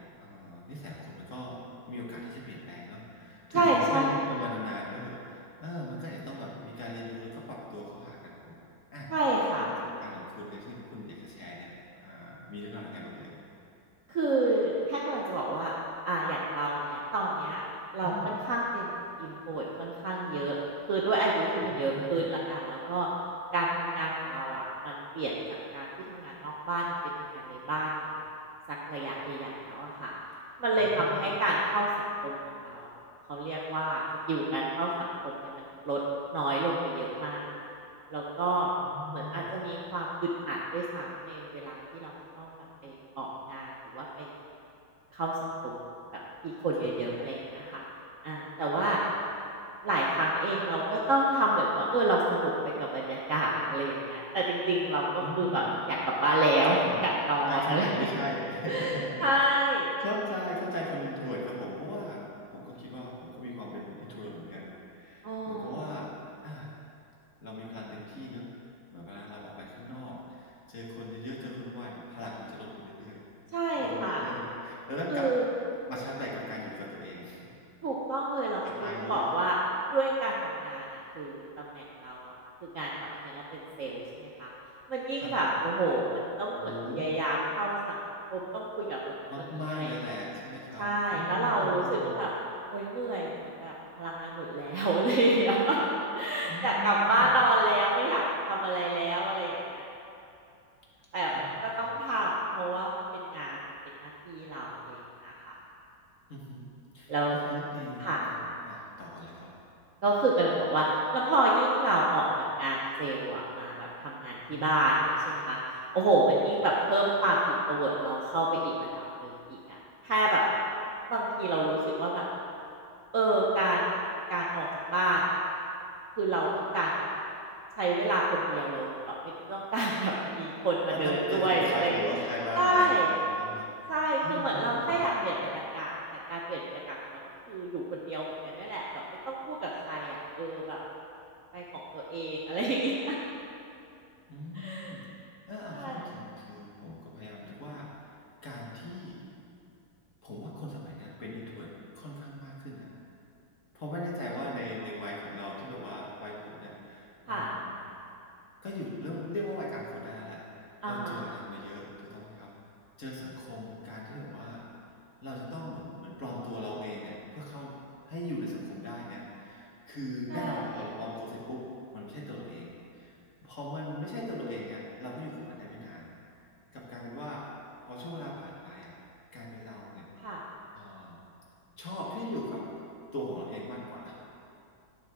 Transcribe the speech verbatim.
นิสัยคนมันก็มีโอกาสที่จะเปลี่ยนแปลงเนาะใถึงแม้ว่าช่ ๆ วันนานๆแล้วเออมันก็อาจจะต้องแบบมีการเรียนรู้แล้วก็ปรับตัวเข้าหากันอาใช่ค่ะ ประสบการณ์ของคุณเลยที่คุณอยากจะแชร์เนี่ยอ่ามีเรื่องราวยังไงบ้างเอ่ยคือแค่กำลังจะบอกว่าอ่าอย่างเราเนี่ยตอนเนี้ยเราอืมค่อนข้างเป็น introvert ค่อนข้างเยอะคือด้วยอายุที่มันเยอะขึ้นแล้วกันแล้วก็การทำงานของเราอะมันเปลี่ยนจากการที่ทำงานนอกบ้านมาเป็นทำงานในบ้านสักระยะใหญ่ๆแล้วอะค่ะมันเลยทำให้การเข้าสังคมของเราเขาเรียกว่าอยู่การเข้าสังคมเนี่ยมันลดน้อยลงไปเยอะมากแล้วก็อืเหมือนอาจจะมมีความอึดอัดด้วยซ้ำในเวลาที่เราจะต้องแบบไปออกงานหรือว่าไปเข้าสังคมแบบที่คนเยอะๆอะไรอย่างเงี้ยค่ะอาแต่ว่าหลายครั้งเองเราก็ต้องทำเหมือนว่าเออเราสนุกไปกับบรรยากาศอะไรอย่างเงี้ยแต่จริงๆเราก็อืคือแบบอยากกลับบ้านแล้วอยากนออาช่นอะไรอย่างเงี้ยไม่ใช่ ใช่ เข้าใจเข้าใจคน introvert ครับผมเพราะว่าผมก็คิดว่าผมก็มีความเป็น introvert เหมือนกันเอเหมือนกับว่าออาเรามีพลังเต็มที่เนาะเหมือนเวลาเราออกไปข้างนอกเจอคนเยอะๆเจอคนบ่อยพลังมันจะลดลงเรื่อยใช่ๆเอค่ะอๆแล้วก็กลับคือ มาชาร์จแบตกับการอยู่กับตัวเองถูกต้องเลยเราคล้ายๆกันเลยบอกว่าด้วยการทำงานอะคือตำแหน่งเราอะคืองานก่อนหน้านี้เราเป็นเซลส์ใช่ไหมคะมันยิ่งแบบครับโอ้โฮมันต้องเหมือนพยายามเข้าสังคมต้องคุยกับคนนู้นคนนี้มากๆเลยแหละอะไรอย่างเงี้ยใช่ไหมครับใช่อืแล้วเรารู้สึกว่าแบบโอ๊ยเหนื่อยเหมือนแบบพลังงานหมดแล้วอะไรอย่างเงี้ยมอยากกลับบ้านนอนแล้วไม่อยากทำอะไรแล้วอะไรอย่างเงี้ย แต่ก็ต้องทำเพราะว่ามันเป็นงานเป็นหน้าที่เราเองนะคะอือฮึแล้วเพราะฉะนั้นเองค่ะอาต่อเลยครับก็คือกำลังบอกว่าแล้วพอยิ่งเราออกจากงานเซลล์อะมาแบบทำงานที่บ้านใช่ไหมคะโอ้โฮมันยิ่งแบบเพิ่มความ introvert เราเข้าไปอีกระดับหนึ่งอีกอะแค่แบบบางทีเรารู้สึกว่าแบบเออการการออกจากบ้านคือเราต้องการใช้เวลาคนเดียวเลยแบบไม่ต้องการแบบมีคนมาเดิไม่ต้องนด้วยเจอคนอะไรอย่างเงี้ย ชักหรือว่าใครมาใช่อะไรใช่ไหมใช่อืคือเหมือนเราแค่อยากเปลี่ยนบรรยากาศแต่การเปลี่ยนบรรยากาศของเราก็คืออยู่คนเดียวเหมือนกันเนี่ยแหละแบบไม่ต้องพูดกับใครอะเออแบบไปของตัวเองอะไรอย่างเงี้ยอืมเออเอาใช่เข้าจริงคือผมก็พยายามคิดว่าการที่ผมว่าคนสมัยเนี้ยเป็น introvert ค่อนข้างมากขึ้นนะเพราะไม่แน่ใจว่าในในวัยของเราที่แบบว่าวัยผมเนี่ยอ่าค่ะก็อยู่เริ่มเรียกว่าวัยกลางคนได้แล้วแหละอะฮะเราเจออะไรมาเยอะถูกต้องไหมครับเจอสังคมการที่แบบว่าเราจะต้องเหมือนปลอมตัวเราเองเนี่ยเพื่อเข้าให้อยู่ในสังคมได้เนี่ยคือใช่แน่นอนพอเราปลอมตัวเสร็จปุ๊บมันไม่ใช่ตัวเราเองพอมันไม่ใช่ตัวเราเองเนี่ยเราก็อยู่กับมันได้ไม่นานกลับกลายเป็นว่าพอช่วงเวลาผ่านไปอะกลายเป็นเราเนี่ยค่ะอ่าชอบที่อยู่กับตัวของเราเองมากกว่า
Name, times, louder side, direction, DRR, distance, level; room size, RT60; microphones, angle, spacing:
voice 1, 0.2-1.6 1.9-8.6 8.9-9.1 9.6-13.3 18.0-18.4 21.8-22.3 30.8-31.3 38.8-39.6 46.7-47.1 48.7-49.1 55.2-55.7 56.7-57.1 57.5-59.3 60.0-62.2 62.5-66.1 66.4-66.7 67.4-68.5 68.9-73.2 73.8-75.3 75.9-77.4 78.6-79.3 85.1-85.6 86.6-87.2 89.3-92.3 96.4-97.3 101.3-101.9 106.3-106.7 106.9-109.5 114.5-114.8 130.9-133.9 134.2-135.3 144.3-145.0 145.5-148.2 148.4-149.2 150.2-152.9 153.7-157.8 158.6-162.5 163.0-164.6 165.2-167.7 168.0-171.7 171.9-173.2 173.4-176.1 176.7-177.5 177.8-179.0 179.3-180.1 180.7-181.2 181.8-182.6 183.1-184.2, left 1 dB, 45° left, -3 dB, 1.5 m, -39 dB
voice 2, 3.5-4.1 9.1-9.7 14.1-15.7 16.1-17.6 17.9-18.9 19.2-20.6 20.9-23.1 23.5-26.9 27.2-28.1 28.7-30.1 30.6-31.9 32.2-32.4 32.6-32.9 33.3-36.0 36.3-37.5 38.1-38.7 39.1-42.5 42.8-44.3 45.1-45.3 45.6-45.7 46.4-47.8 48.2-49.0 49.8-52.5 52.8-57.9 58.7-59.0 59.2-59.9 65.2-65.9 73.5-74.2 75.1-75.5 77.8-78.6 78.9-79.6 79.9-80.9 81.2-82.3 82.6-84.5 84.9-88.0 88.3-89.3 89.7-89.9 90.8-92.3 92.7-93.3 93.6-95.8 96.1-99.9 101.1-102.9 103.3-103.6 104.0-105.5 107.1-107.4 108.0-108.2 110.0-110.9 111.1-112.3 112.5-115.6 115.9-119.8 120.0-120.4 121.1-122.3 123.1-125.4 126.2-127.1 127.8-129.1 129.5-132.0 132.5-133.1 133.9-135.9 136.3-136.6 136.9-137.0 137.5-140.8 141.5-143.2 144.5-144.9 145.7-146.0 157.3-157.5 160.8-161.3 170.3-170.6 180.2-180.4, right 1 dB, 60° right, -3 dB, 0.9 m, -29 dB
10.0 x 9.9 x 3.5 m, 2.6 s
omnidirectional pair, 2.2 m